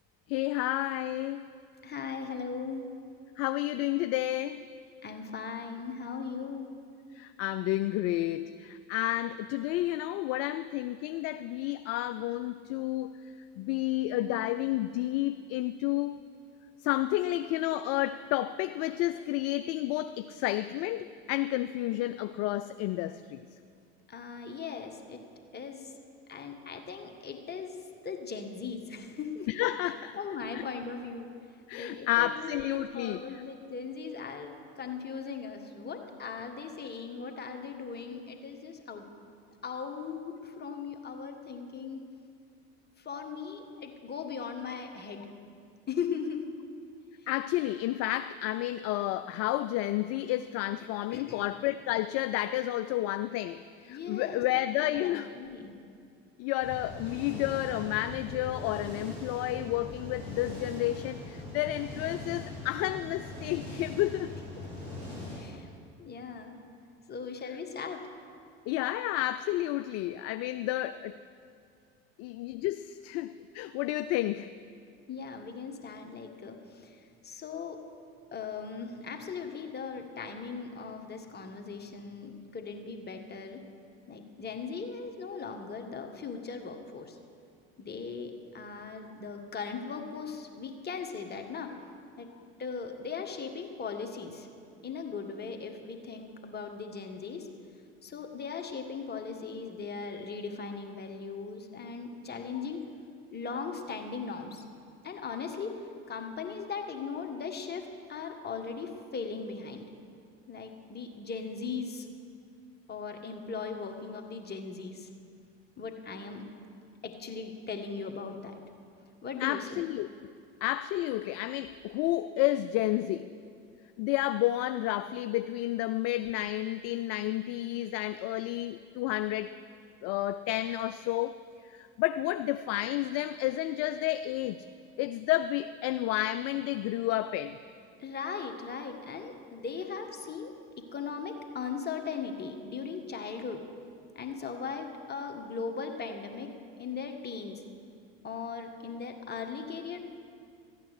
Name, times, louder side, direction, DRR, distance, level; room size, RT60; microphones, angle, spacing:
voice 1, 0.3-1.5 3.4-4.6 6.1-6.2 7.1-13.1 13.6-16.2 16.8-23.4 29.5-30.2 30.5-30.6 31.7-33.4 47.3-55.3 56.4-64.3 68.7-71.2 72.2-74.5 119.4-120.3 120.6-123.3 124.0-129.6 130.0-131.4 131.6-134.7 135.0-137.6, left 15 dB, 50° left, 12 dB, 0.4 m, -31 dB
voice 2, 1.8-2.8 5.0-6.7 24.1-25.2 25.5-26.0 26.3-27.8 28.0-29.5 29.8-31.3 31.8-39.1 39.6-42.0 43.0-45.3 45.9-46.4 51.1-51.4 53.9-54.4 54.8-55.8 64.6-64.7 65.3-65.7 66.0-66.6 67.1-68.0 75.1-77.8 78.3-83.6 84.1-87.2 87.8-91.7 92.2-92.3 92.6-94.5 94.8-97.5 98.0-102.8 103.3-104.6 105.0-105.8 106.1-109.8 110.5-112.1 112.9-115.1 115.8-116.4 117.0-118.5 119.2-119.8 138.0-143.6 144.1-146.5 146.8-147.6 148.2-150.0, left 5 dB, 30° left, 4 dB, 1.6 m, -38 dB
sound 1, 56.6-65.4, left 1 dB, 90° right, 3.3 m, -41 dB
13.5 x 9.0 x 6.6 m, 2.3 s
hypercardioid pair, 70°, 31 cm